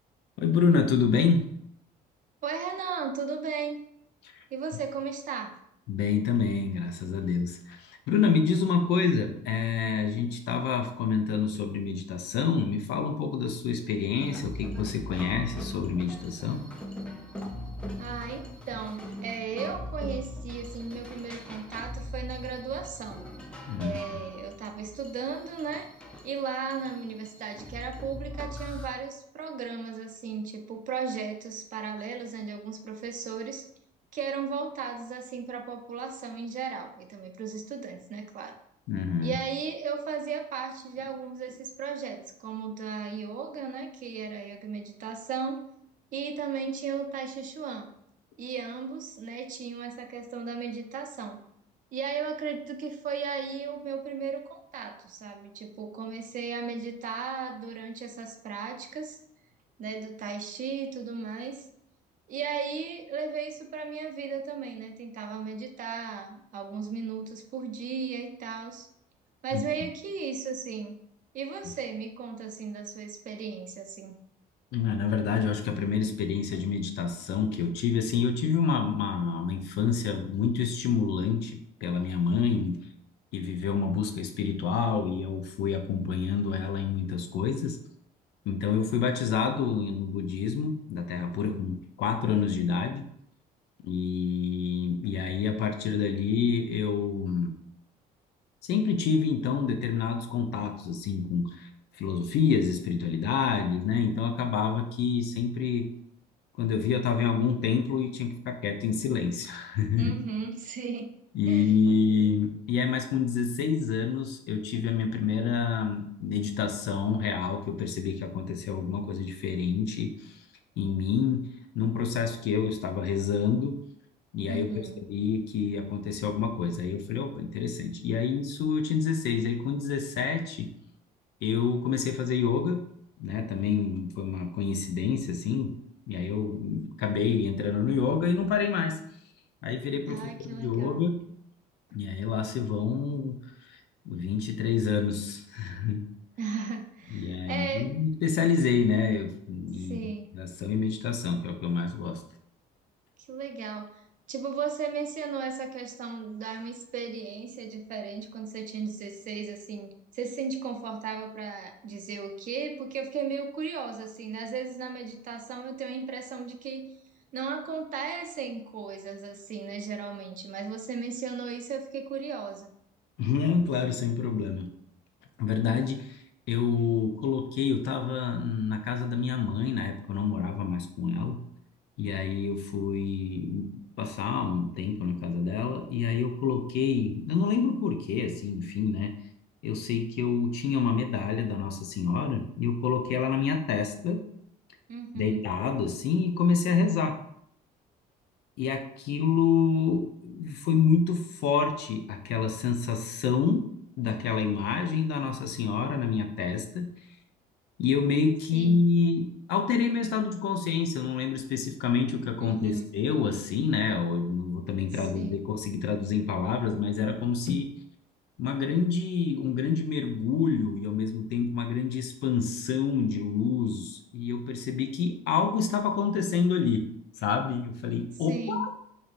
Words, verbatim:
Oi, Bruna, tudo bem? Oi, Renan, tudo bem? E você, como está? Bem também, graças a Deus. Bruna, me diz uma coisa, é, a gente estava comentando sobre meditação, me fala um pouco da sua experiência, o que que você conhece sobre meditação? Ah, então, é, eu conheci, assim, meu primeiro contato foi na graduação. Hum. É, eu estava estudando, né? E lá na minha universidade, que era pública, tinha vários programas, assim, tipo projetos paralelos, né, de alguns professores, que eram voltados, assim, para a população em geral, e também para os estudantes, né, claro. E Uhum. aí eu fazia parte de alguns desses projetos, como o da yoga, né, que era yoga e meditação, e também tinha o Tai Chi Chuan. E ambos, né, tinham essa questão da meditação. E aí eu acredito que foi aí o meu primeiro contato, sabe? Tipo, comecei a meditar durante essas práticas, né, do Tai Chi e tudo mais. E aí levei isso para minha vida também, né? Tentava meditar alguns minutos por dia e tal. Mas meio que isso, assim. E você, me conta assim da sua experiência, assim. É, Na verdade, eu acho que a primeira experiência de meditação que eu tive, assim, eu tive uma, uma, uma infância muito estimulante pela minha mãe e viveu uma busca espiritual e eu fui acompanhando ela em muitas coisas. Então, eu fui batizado no budismo da Terra Pura com quatro anos de idade e, e aí, a partir dali, eu sempre tive, então, determinados contatos, assim, com filosofias, espiritualidades, né? Então, acabava que sempre, quando eu via, eu estava em algum templo e tinha que ficar quieto em silêncio. Uhum, sim. E, e aí, mais com dezesseis anos, eu tive a minha primeira meditação real, que eu percebi que aconteceu alguma coisa diferente em mim, num processo que eu estava rezando, e aí eu Uhum. percebi que aconteceu alguma coisa. Aí eu falei, opa, interessante. E aí, isso eu tinha dezesseis. Aí, com dezessete, eu comecei a fazer yoga, né? Também foi uma coincidência, assim, e aí eu acabei entrando no yoga e não parei mais. Aí virei Ai, professor que de legal. yoga e aí lá se vão vinte e três anos. E aí me É, especializei, né, eu- em sim. oração e meditação, que é o que eu mais gosto. Que legal. Tipo, você mencionou essa questão da uma experiência diferente quando você tinha dezesseis, assim. Você se sente confortável para dizer o quê? Porque eu fiquei meio curiosa, assim, né? Às vezes na meditação eu tenho a impressão de que não acontecem coisas assim, né? Geralmente. Mas você mencionou isso e eu fiquei curiosa. Não, claro, sem problema. Na verdade, eu coloquei, eu estava na casa da minha mãe, na época eu não morava mais com ela, e aí eu fui passar um tempo na casa dela, e aí eu coloquei, eu não lembro por quê, assim, enfim, né? Eu sei que eu tinha uma medalha da Nossa Senhora, e eu coloquei ela na minha testa, Uhum. deitado, assim, e comecei a rezar. E aquilo foi muito forte, aquela sensação daquela imagem da Nossa Senhora na minha testa, e eu meio Sim. que alterei meu estado de consciência. Eu não lembro especificamente o que Uhum. aconteceu, assim, né? Eu não vou também traduzir, Sim. conseguir traduzir em palavras, mas era como se uma grande, um grande mergulho e ao mesmo tempo uma grande expansão de luz, e eu percebi que algo estava acontecendo ali, sabe? Eu falei, opa! Sim.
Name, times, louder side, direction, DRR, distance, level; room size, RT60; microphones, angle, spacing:
voice 1, 0.4-1.5 4.3-4.4 5.9-16.6 23.7-24.0 38.9-39.4 69.5-69.6 71.6-71.7 74.7-82.8 83.3-87.8 88.5-93.0 93.8-97.5 98.6-101.7 102.0-105.9 106.6-110.2 111.3-120.4 120.8-121.5 121.7-123.8 124.3-130.7 131.4-132.9 133.2-135.8 136.1-139.0 139.6-140.2 140.5-141.2 141.9-143.4 143.7-143.8 144.0-146.1 147.1-150.1 150.3-152.2 173.2-174.7 175.4-181.4 182.0-189.2 189.6-194.3 195.1-197.2 198.6-203.7 204.0-206.9 207.8-217.7 218.4-226.9 227.2-228.7, left 6 dB, 75° left, 6 dB, 0.4 m, -28 dB
voice 2, 2.4-3.8 4.5-5.6 8.9-9.1 18.0-23.3 23.8-25.9 26.2-33.7 34.1-38.6 39.2-45.6 46.1-47.9 48.4-51.4 51.9-59.2 59.8-61.6 62.3-68.9 69.4-71.0 71.3-74.2 110.0-111.1 111.5-112.0 124.5-125.0 140.1-141.0 146.4-147.9 149.8-150.3 153.3-166.9 167.3-172.7 194.9-195.4 208.5-208.8 212.4-212.9 215.1-215.4 228.3-228.7, right 6 dB, 50° right, 5 dB, 0.5 m, -35 dB
sound 1, 14.1-28.9, left 1 dB, 5° left, 0.4 m, -40 dB
3.1 x 2.6 x 2.4 m, 0.71 s
cardioid pair, 110°, 17 cm